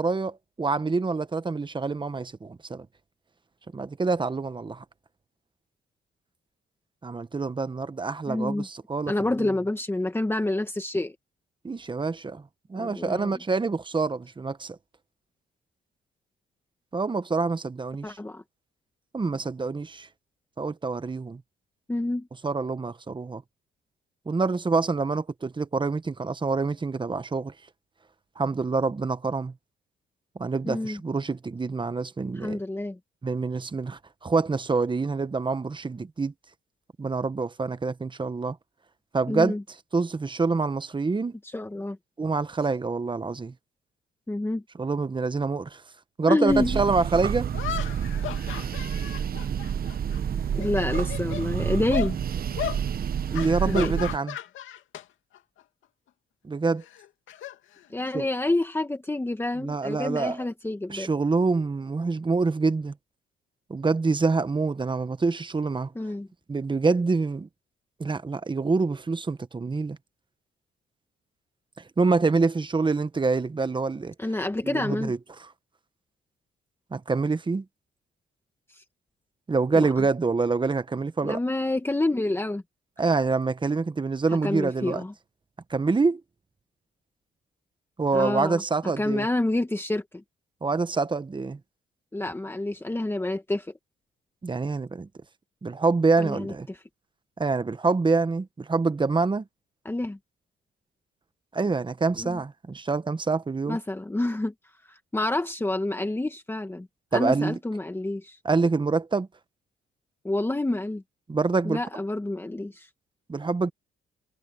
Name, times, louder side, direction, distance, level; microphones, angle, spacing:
voice 1, 0.0-2.9 3.7-4.8 7.0-9.1 9.4-9.5 11.6-12.4 12.7-14.8 16.9-18.2 19.1-20.1 20.6-21.4 22.4-23.4 24.3-27.5 28.4-29.5 30.3-32.6 33.2-36.3 37.0-38.6 39.1-39.6 39.9-41.3 42.2-43.5 44.8-45.8 46.2-47.5 53.3-54.4 56.4-56.8 58.1-58.3 59.6-60.5 60.9-62.9 63.7-65.9 66.5-67.5 68.0-70.0 72.0-74.1 74.6-75.2 76.9-77.6 79.5-81.4 83.0-85.0 85.7-86.2 88.0-89.3 90.6-91.6 94.4-95.1 95.6-96.7 97.4-99.4 101.5-103.8 107.1-107.6 108.4-109.3 111.3-111.8 113.3-113.7, right 4 dB, 25° right, 1.2 m, -26 dB
voice 2, 8.3-8.7 9.1-11.1 12.7-13.4 18.0-18.4 21.9-22.3 30.6-31.0 32.3-33.0 39.3-39.6 41.4-42.0 44.3-44.6 46.3-46.8 50.5-52.2 53.7-53.9 57.9-61.1 65.9-66.3 74.2-75.1 78.7-78.8 79.7-80.0 81.2-82.6 84.4-85.1 88.1-88.6 89.0-90.2 92.1-93.7 96.2-96.8 99.8-100.2 102.2-102.4 103.7-104.5 104.8-108.4 110.2-111.0 111.6-112.9, left 2 dB, 10° left, 1.6 m, -28 dB
sound 1, 46.5-54.2, right 8 dB, 50° right, 1.0 m, -29 dB
sound 2, 46.7-46.8 47.5-50.2 50.5-51.5 51.9-52.1 52.6-52.8 53.3-55.0 55.3-55.6 56.8-58.3, left 11 dB, 80° left, 2.6 m, -36 dB
cardioid pair, 90°, 20 cm